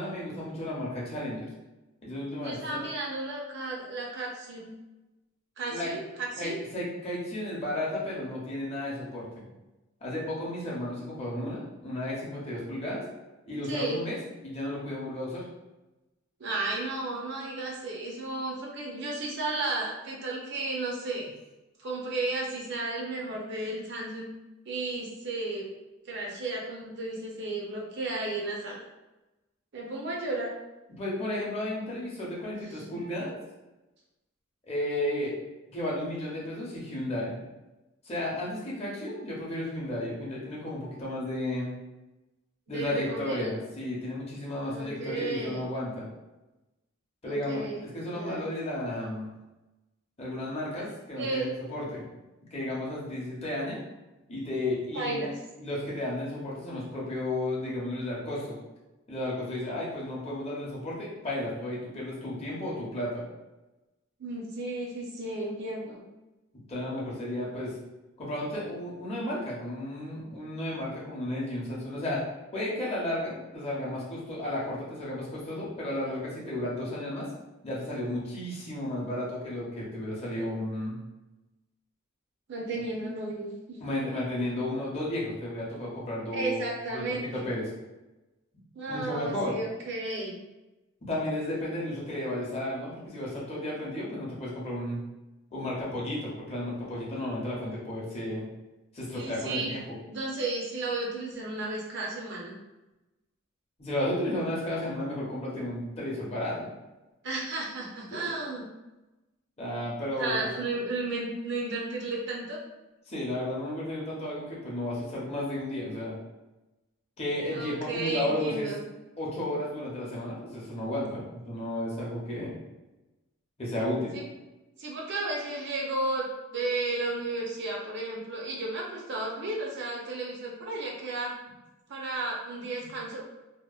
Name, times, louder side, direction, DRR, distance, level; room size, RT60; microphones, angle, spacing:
voice 1, 0.0-1.5 2.0-2.8 5.7-5.9 6.4-9.4 10.0-13.0 13.5-15.4 30.9-33.4 34.7-35.4 35.7-37.4 38.0-41.7 42.7-46.1 47.2-49.3 50.2-52.0 52.5-53.8 54.3-55.2 55.6-58.6 59.1-63.2 66.7-67.8 68.2-72.2 72.5-77.3 77.6-81.0 83.8-87.0 87.3-87.7 88.9-89.5 91.0-95.0 95.5-98.5 98.9-99.9 103.8-106.7 108.1-108.3 109.6-110.5 113.1-116.2 117.2-118.7 119.2-122.6 123.6-124.2, left 1 dB, 30° left, -6 dB, 0.6 m, -33 dB
voice 2, 2.4-4.7 5.6-6.6 13.6-14.0 16.4-21.3 21.8-24.3 24.7-25.7 26.1-28.8 29.7-30.5 32.7-33.0 38.7-38.8 39.1-39.2 42.7-43.5 44.7-45.7 47.3-47.8 48.1-48.4 50.7-50.8 51.2-51.5 54.9-55.3 64.2-66.0 82.5-83.8 86.3-87.4 88.7-90.4 99.1-99.7 100.1-102.6 107.2-108.6 110.2-112.6 117.5-118.8 124.1-124.2 124.8-126.3 126.5-131.3 131.9-133.3, right 2 dB, 55° right, -2 dB, 0.5 m, -33 dB
2.8 x 2.0 x 2.3 m, 1.0 s
head